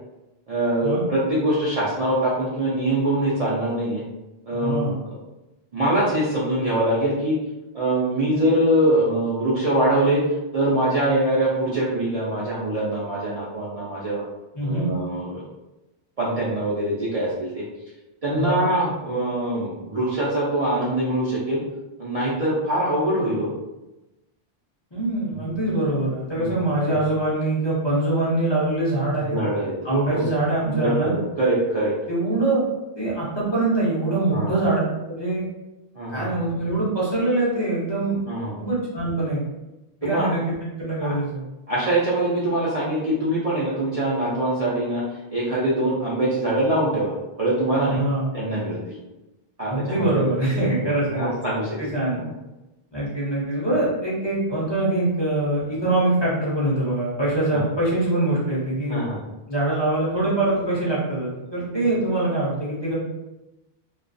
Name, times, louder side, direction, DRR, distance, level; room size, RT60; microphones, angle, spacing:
voice 1, 0.5-4.0 4.4-5.2 5.7-7.4 7.7-10.2 10.5-14.2 14.6-15.4 16.2-17.6 18.2-21.6 22.0-23.5 26.4-26.6 26.9-27.0 29.3-30.3 30.6-31.9 34.3-34.6 36.0-36.3 38.3-38.6 40.0-40.3 41.0-41.2 41.7-45.0 45.3-48.0 48.3-49.0 49.6-50.3 50.5-51.8 52.1-52.3 57.5-57.6 58.9-59.2, right 1 dB, 45° right, -8 dB, 0.5 m, -23 dB
voice 2, 4.6-5.0 14.6-14.9 18.3-18.6 24.9-29.4 29.8-31.1 32.1-32.7 33.0-35.4 36.1-38.2 38.6-39.4 40.0-41.4 47.9-48.3 49.6-51.3 51.8-52.2 52.9-59.0 59.5-62.9, right 2 dB, 30° left, -8 dB, 0.6 m, -23 dB
2.3 x 2.3 x 2.5 m, 0.99 s
omnidirectional pair, 1.1 m